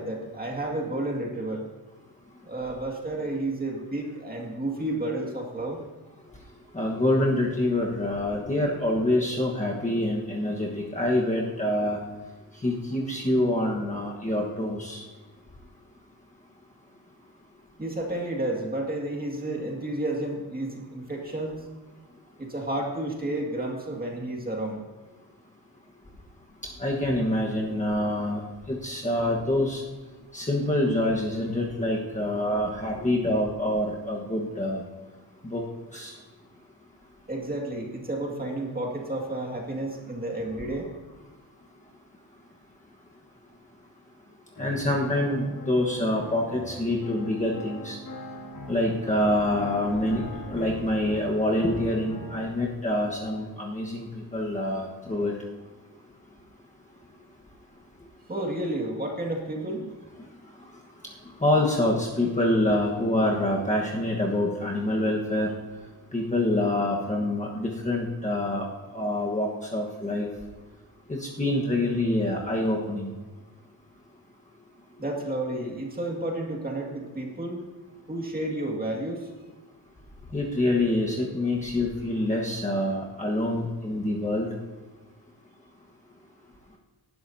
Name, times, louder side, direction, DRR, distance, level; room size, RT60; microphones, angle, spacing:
voice 1, 0.0-1.6 2.4-5.8 6.2-6.6 17.8-21.6 22.4-24.8 32.9-33.0 37.3-40.9 58.2-59.9 74.6-79.3, right 1 dB, 20° right, 0 dB, 2.1 m, -31 dB
voice 2, 6.7-12.0 12.6-15.0 26.8-28.4 28.7-29.8 30.3-34.8 35.4-35.6 35.9-36.1 44.6-48.0 48.7-50.2 50.5-55.3 61.4-65.5 66.1-68.6 68.9-70.3 71.1-73.1 80.3-84.5, left 1 dB, 15° left, -3 dB, 1.3 m, -26 dB
sound 1, 44.6-52.5, left 1 dB, 55° left, 2.9 m, -41 dB
18.5 x 11.0 x 2.8 m, 1.3 s
wide cardioid pair, 165°, 43 cm